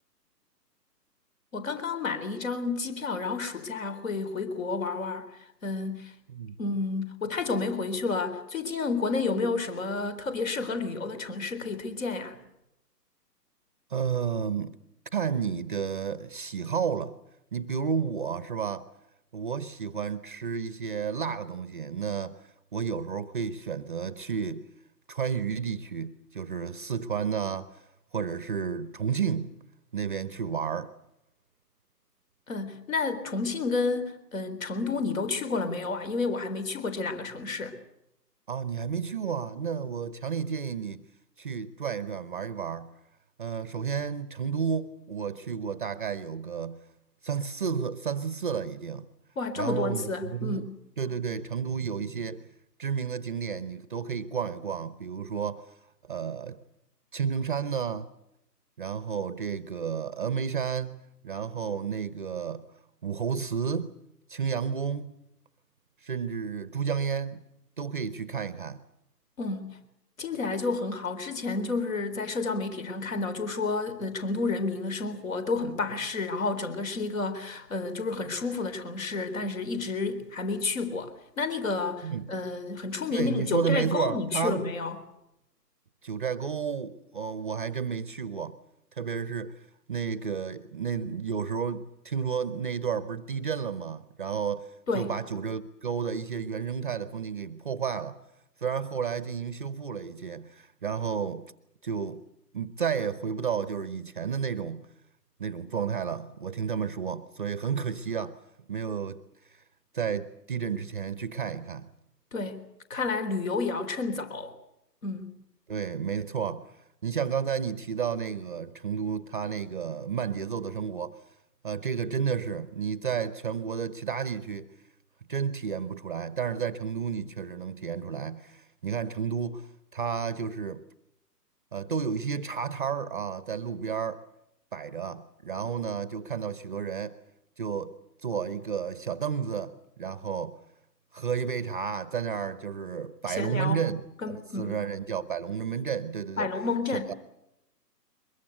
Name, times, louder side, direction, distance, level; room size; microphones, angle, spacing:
voice 1, 1.5-5.3 5.6-6.1 6.6-12.4 32.5-37.8 49.4-50.7 69.4-69.8 70.2-85.0 94.9-95.2 112.3-112.6 112.9-114.5 115.0-115.4 143.3-143.8 144.2-144.7 146.4-147.2, left 4 dB, 50° left, 4.1 m, -30 dB
voice 2, 13.9-14.8 15.1-17.2 17.5-18.9 19.3-22.4 22.7-24.7 25.1-27.8 28.1-29.6 29.9-30.9 38.5-41.0 41.4-42.9 43.4-46.8 47.2-49.1 49.6-50.7 51.0-52.5 52.8-55.7 56.1-56.6 57.1-58.1 58.8-62.7 63.0-64.0 64.3-65.1 66.0-67.4 67.8-68.8 82.0-82.3 83.1-84.7 86.0-88.6 89.0-89.6 89.9-98.2 98.6-101.5 101.8-102.2 102.5-104.9 105.4-108.4 108.7-109.2 109.9-111.9 115.7-116.7 117.0-121.2 121.6-124.7 125.3-130.8 131.7-134.2 134.7-137.2 137.6-137.9 138.2-140.6 141.1-146.5 146.9-147.1, right 6 dB, 30° right, 0.8 m, -31 dB
23.0 x 22.0 x 8.0 m
figure-of-eight pair, 145°, 50 cm